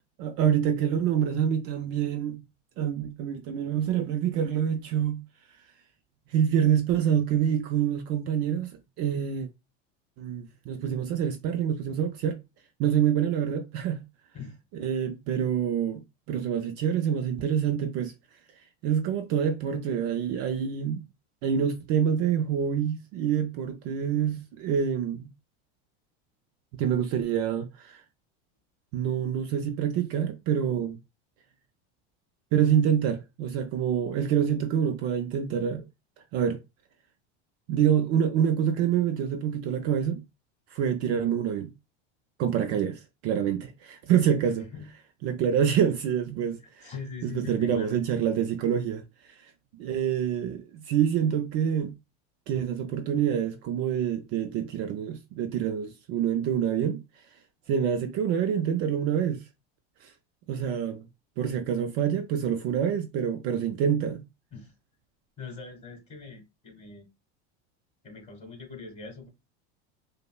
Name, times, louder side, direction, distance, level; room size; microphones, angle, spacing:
voice 1, 0.2-2.4 2.8-5.2 6.3-9.5 10.2-12.4 12.8-14.0 14.7-18.1 18.8-21.0 21.4-25.3 26.8-28.0 28.9-31.0 32.5-35.8 36.3-36.6 37.7-40.2 40.7-41.7 42.4-44.7 45.2-46.9 47.2-52.0 52.5-57.0 57.7-59.5 60.0-60.1 60.5-61.0 61.4-64.3, right 8 dB, 45° right, 0.4 m, -26 dB
voice 2, 44.4-44.9 46.8-48.0 64.5-64.7 65.4-67.1 68.0-69.3, left 4 dB, 20° left, 1.7 m, -41 dB
5.1 x 2.1 x 2.3 m
supercardioid pair, 140°, 33 cm